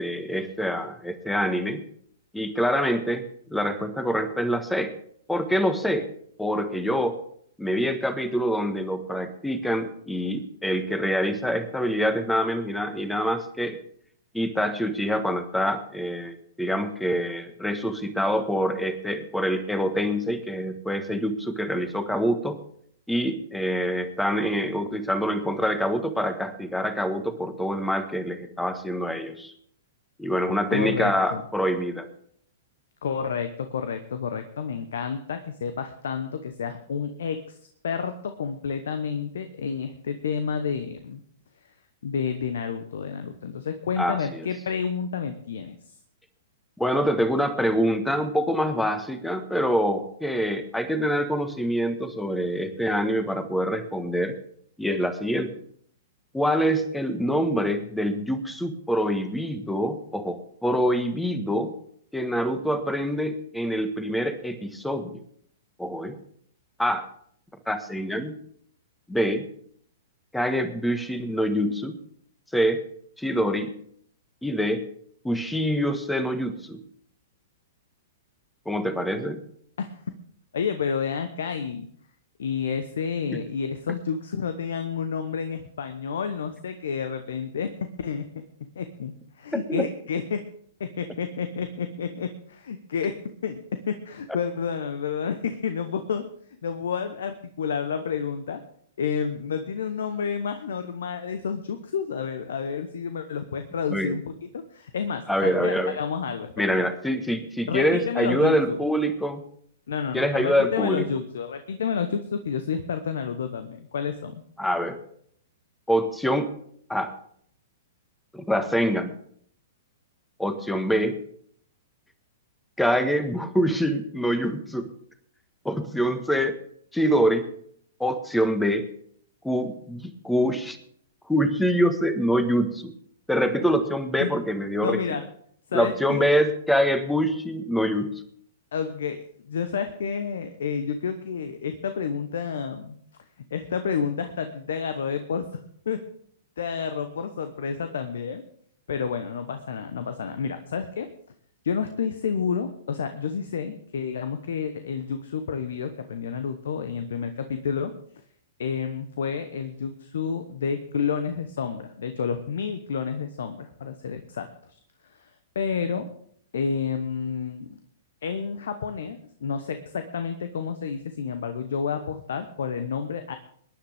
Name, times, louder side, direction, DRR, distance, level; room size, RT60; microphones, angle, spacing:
voice 1, 0.0-1.8 2.3-5.0 5.3-6.1 6.4-7.2 7.6-13.8 14.3-22.6 23.1-29.5 30.2-32.1 44.0-44.4 46.8-54.4 54.8-55.5 56.3-61.7 62.1-65.2 65.8-66.2 66.8-67.1 67.7-68.3 69.1-69.4 70.3-72.0 72.5-72.8 73.2-73.7 74.4-74.9 75.2-76.8 78.6-79.4 83.3-83.4 89.5-89.9 103.9-104.1 105.3-106.0 106.6-109.4 110.1-111.1 114.6-115.0 115.9-116.5 116.9-117.1 118.3-119.1 120.4-121.2 122.8-124.9 125.6-126.6 126.9-127.5 128.0-128.9 129.4-130.8 131.3-132.9 133.3-135.0 135.7-138.2, equal, 5° left, 9 dB, 1.4 m, -25 dB
voice 2, 30.7-31.4 33.0-37.6 37.8-41.2 42.0-45.9 79.8-80.0 80.5-81.9 82.4-88.4 88.8-90.5 90.8-96.3 96.6-98.6 99.0-106.7 107.7-108.8 109.9-114.4 134.2-134.3 134.8-135.2 135.7-136.3 138.7-143.0 143.5-145.6 145.9-146.0 146.6-148.4 148.9-151.1 151.6-157.9 158.6-164.8 165.1-166.1 166.5-167.8 168.2-173.4, left 6 dB, 70° left, 9 dB, 1.0 m, -30 dB
23.0 x 10.5 x 3.5 m, 0.63 s
figure-of-eight pair, 110°, 0 cm